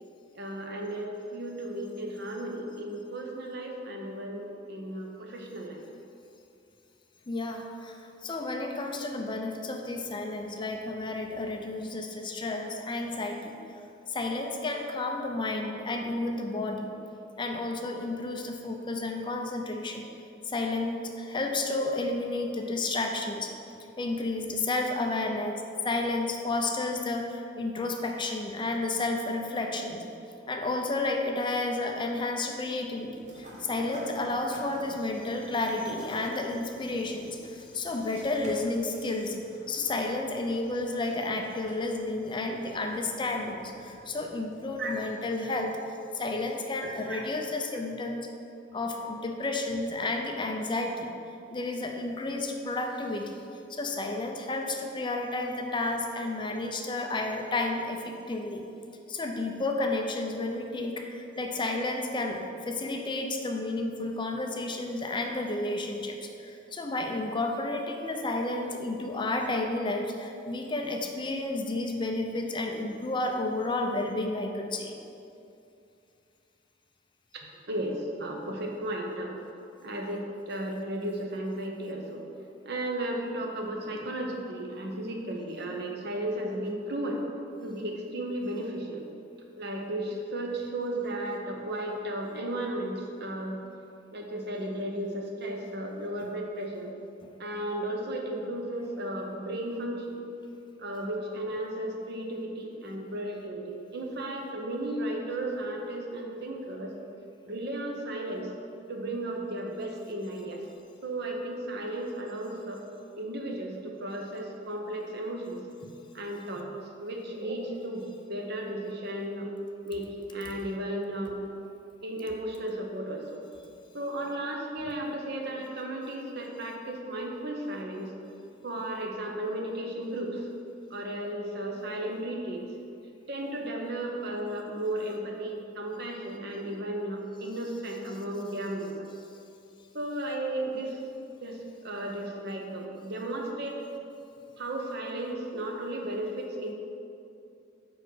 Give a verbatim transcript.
uh, and help you to maintain harmony in personal life and one in uh, professional life. Yeah. So when it comes to the benefits of these silence, like uh, where it uh, reduces the stress, anxiety, silence can calm the mind and even the body, and also improves the focus and concentration. Silence helps to eliminate the distractions, increase the self-awareness. Silence fosters the introspection and the self-reflections, and also like it has uh, enhanced creativity. Silence allows for this mental clarity and the inspirations. So better listening skills. So silence enables like active listening and the understandings. So improved mental health. Silence can reduce the symptoms of depressions and the anxiety. There is an increased productivity. So silence helps to prioritize the task and manage the uh, time effectively. So deeper connections when we take like silence can facilitates the meaningful conversations and the relationships. So by incorporating the silence into our daily lives, we can experience these benefits and improve our overall well-being, I could say. Yes, uh, perfect point. Uh, as it uh, reduces anxiety also. And as we talk about psychologically and physically, uh, like silence has been proven to be extremely beneficial. Like research shows that uh, quiet uh, environments, uh, like I said, it reduces stress, uh, lower blood pressure, and also it improves uh, brain function, uh, which enhances creativity and productivity. In fact, many writers, artists, and thinkers rely on silence to bring out their best in ideas. So I think silence allows uh, individuals to process complex emotions and thoughts, which leads to better decision making and even um, in emotional support also. So, on lastly, I have to say that in communities that practice mindful silence, for example, meditation groups or else uh, silent retreats, tend to develop uh, more empathy, compassion, and even uh, inner strength among their members. So, I this just uh, just like um, demonstrate how silence not only benefits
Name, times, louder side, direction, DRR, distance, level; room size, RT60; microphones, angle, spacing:
voice 1, 0.3-5.8 11.2-11.3 44.8-45.0 45.4-45.5 46.8-47.3 47.7-47.9 77.3-79.3 79.8-82.3 82.6-87.2 87.6-89.0 89.6-93.6 94.1-96.9 97.4-100.2 100.8-106.9 107.5-108.5 108.9-110.6 111.0-112.8 113.2-115.6 116.1-119.5 119.8-121.4 122.0-123.4 123.9-128.1 128.6-130.5 130.9-132.6 133.3-139.1 139.9-141.0 141.4-143.8 144.6-146.7, right 1 dB, 60° right, 1 dB, 0.9 m, -34 dB
voice 2, 7.3-13.6 14.1-16.9 17.4-20.1 20.4-23.5 24.0-30.1 30.5-39.4 39.7-45.8 46.1-48.3 48.7-51.1 51.5-53.4 53.7-58.7 59.1-75.0 97.2-97.3 115.8-115.9, left 2 dB, 25° left, 3 dB, 0.5 m, -31 dB
sound 1, 33.0-44.9, equal, 40° right, 1.3 m, -51 dB
5.2 x 4.7 x 6.3 m, 2.6 s
head